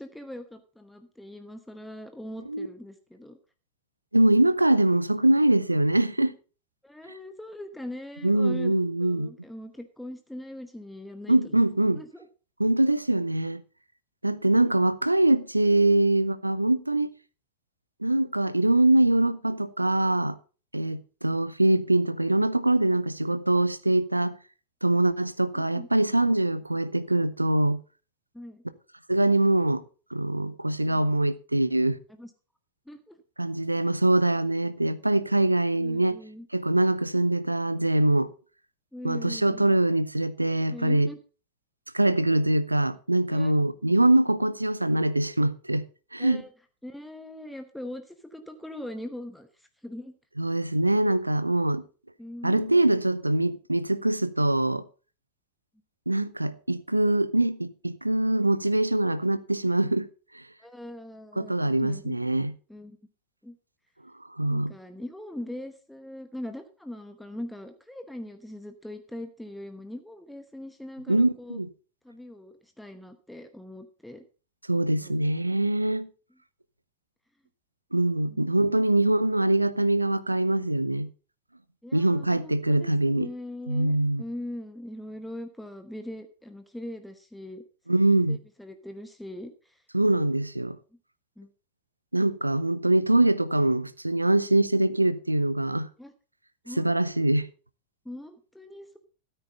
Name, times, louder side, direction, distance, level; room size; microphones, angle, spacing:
voice 1, 0.0-3.4 6.8-8.7 9.0-11.7 11.9-12.3 25.5-25.9 28.3-28.6 32.2-32.3 32.9-33.2 35.8-36.5 38.9-39.7 40.7-41.2 43.3-43.5 43.9-44.0 46.2-46.5 46.8-50.1 52.2-53.0 60.6-62.2 62.7-63.0 63.4-63.6 64.5-71.6 72.0-74.2 74.9-75.2 76.3-76.4 78.3-78.4 81.8-87.6 88.3-89.8 91.4-91.5 96.0-96.1 96.6-97.3 98.0-99.0, left 1 dB, 5° left, 1.0 m, -41 dB
voice 2, 4.1-6.3 8.2-9.3 11.3-12.0 12.6-13.6 14.2-17.1 18.0-20.4 20.7-24.4 24.8-27.8 29.1-29.8 30.1-32.0 33.4-36.2 36.5-38.3 39.0-41.1 41.9-45.8 46.1-46.4 50.4-51.8 52.4-54.8 56.1-60.1 61.4-62.5 64.4-64.7 71.1-71.7 74.7-76.1 77.9-81.1 81.9-83.3 83.7-84.2 87.9-88.4 89.9-90.8 92.1-95.9 96.8-97.5, right 1 dB, 85° right, 0.6 m, -23 dB
13.0 x 9.2 x 4.1 m
figure-of-eight pair, 90°, 0 cm